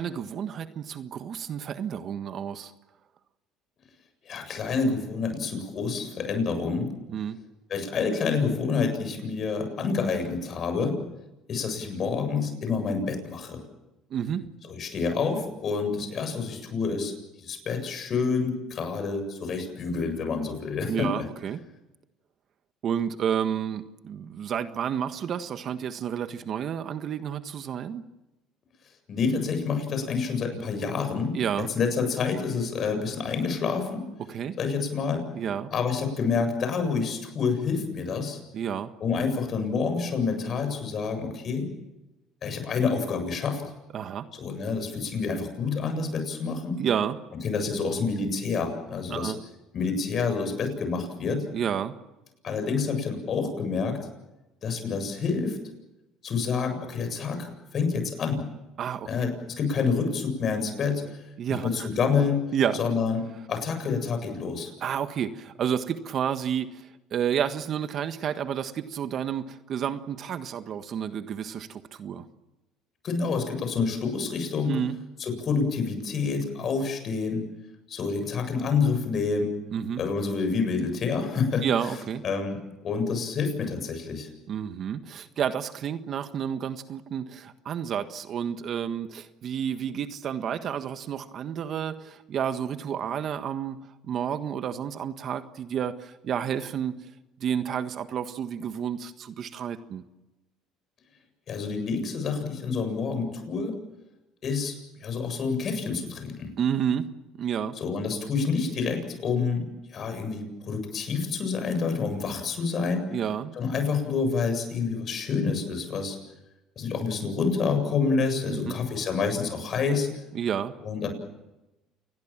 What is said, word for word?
Kleine Gewohnheiten zu großen Veränderungen aus? Ja, kleine Gewohnheiten zu großen Veränderungen. Mhm. Vielleicht eine kleine Gewohnheit, die ich mir angeeignet habe, ist, dass ich morgens immer mein Bett mache. Mhm. So, ich stehe auf und das erste, was ich tue, ist dieses Bett schön gerade zurechtbügeln, wenn man so Ja, will. okay. Und, ähm, seit wann machst du das? Das scheint jetzt 'ne relativ neue Angelegenheit zu sein? Ne, tatsächlich mache ich das eigentlich schon seit 'n paar Jahren. Ja. Jetzt in letzter Zeit ist es, äh, 'n bisschen eingeschlafen, Okay. sage ich jetzt mal. Ja. Aber ich habe gemerkt, da, wo ich's tue, hilft mir das, Ja. um einfach dann morgens schon mental zu sagen: „Okay, äh, ich habe eine Aufgabe geschafft.“ Aha. So, ne? Das fühlt sich irgendwie einfach gut an, das Bett zu machen. Ja. Man kennt das ja so aus'm Militär, also, dass Aha. im Militär so das Bett gemacht wird. Ja. Allerdings habe ich dann auch gemerkt, dass mir das hilft, zu sagen: „Okay, der Tag fängt jetzt an.“ Ah, okay. Äh, es gibt keinen Rückzug mehr ins Bett, nicht Ja. mehr zu gammeln, Ja. sondern Attacke, der Tag geht los. Ah, okay. Also, das gibt quasi äh, ja, es ist nur 'ne Kleinigkeit, aber das gibt so deinem gesamten Tagesablauf so 'ne ge gewisse Struktur. Genau, es gibt auch so 'ne Stoßrichtung Mhm. zur Produktivität, Aufstehen, so den Tag in Angriff nehmen, äh, Mhm. wenn man so will, wie im Militär. Ja, okay. Ähm, und das hilft mir tatsächlich. Mhm. Ja, das klingt nach 'nem ganz guten Ansatz. Und, ähm, wie wie geht's dann weiter? Also, hast du noch andere, ja, so Rituale am Morgen oder sonst am Tag, die dir, ja, helfen, den Tagesablauf so wie gewohnt zu bestreiten? Ja, also, die nächste Sache, die ich dann so am Morgen tue, ist, ja, so auch so 'n Käffchen zu trinken. Mhm. Ja. So, und das tue ich nicht direkt, um, ja, irgendwie produktiv zu sein, sage ich mal, um wach zu sein, Ja. sondern einfach nur, weil's irgendwie was Schönes ist, was was mich auch 'n bisschen runterkommen lässt. Also, Kaffee Mhm. ist ja meistens auch heiß Ja. und dann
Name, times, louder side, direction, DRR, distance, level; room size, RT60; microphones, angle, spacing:
voice 1, 0.0-2.7 7.1-7.4 14.1-14.5 20.9-21.6 22.8-28.0 31.3-31.7 34.3-34.6 35.3-35.7 38.5-38.9 43.9-44.3 46.8-47.2 49.1-49.4 51.5-51.9 58.8-59.1 61.4-61.9 62.5-62.8 64.8-72.2 74.7-75.0 79.7-80.0 81.6-82.2 84.5-93.8 94.1-97.0 97.4-100.0 106.6-107.1 107.4-107.8 113.1-113.5 118.5-118.8 120.3-120.7, right 8 dB, 50° right, 10 dB, 1.5 m, -30 dB
voice 2, 4.3-6.9 7.7-11.0 11.5-13.6 14.7-17.1 17.4-21.3 29.1-31.4 31.7-34.1 34.6-35.3 35.7-38.4 39.0-41.7 42.4-43.6 44.3-46.8 47.4-49.3 49.7-51.4 52.4-54.0 54.6-55.6 56.2-58.4 59.1-61.2 61.6-62.4 62.7-63.2 63.5-64.7 73.0-74.8 75.2-77.4 77.9-79.5 80.0-82.0 82.2-84.3 101.5-103.8 104.4-104.8 105.0-106.5 107.8-109.6 109.9-113.1 113.6-116.2 116.8-120.1 120.8-121.1, left 5 dB, 45° left, 6 dB, 7.7 m, -28 dB
28.5 x 20.5 x 7.4 m, 0.99 s
supercardioid pair, 95°, 0 cm